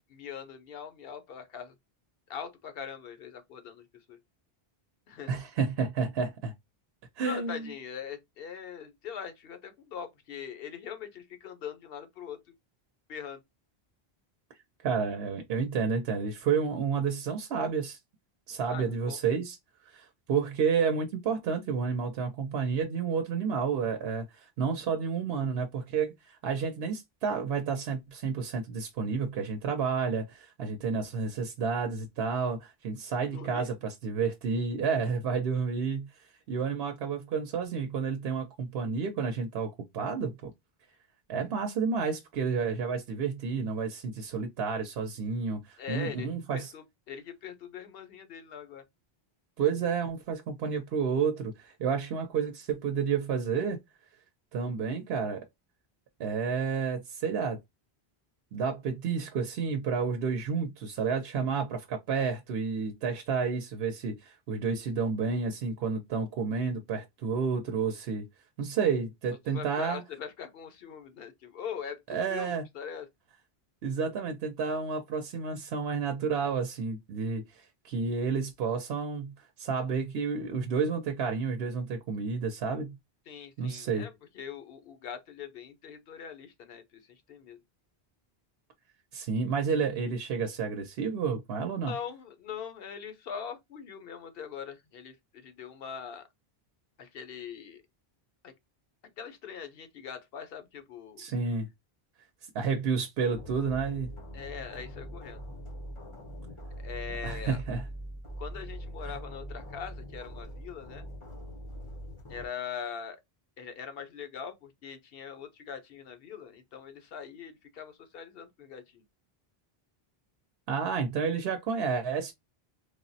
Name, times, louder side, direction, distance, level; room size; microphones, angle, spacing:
voice 1, 0.1-1.7 2.3-4.2 5.1-5.3 7.2-12.5 13.1-13.4 18.7-19.2 33.2-33.7 45.8-48.8 69.5-73.1 83.3-87.6 91.9-96.3 97.0-97.8 98.4-98.5 99.2-101.2 104.3-105.4 106.8-107.6 108.4-111.0 112.3-113.2 113.6-119.0, left 7 dB, 70° left, 0.9 m, -42 dB
voice 2, 5.3-6.5 7.2-7.7 14.8-18.0 18.5-19.6 19.9-36.1 36.5-40.5 41.3-46.7 49.6-53.8 54.5-55.5 56.2-57.6 58.5-68.3 68.6-70.0 72.1-72.6 73.8-77.4 77.8-83.0 83.6-84.1 89.1-91.9 101.2-101.7 102.5-104.1 107.2-107.8 120.7-122.3, right 5 dB, 80° right, 0.8 m, -30 dB
sound 1, 103.3-112.5, equal, 35° left, 0.6 m, -42 dB
3.2 x 2.0 x 2.5 m
omnidirectional pair, 1.0 m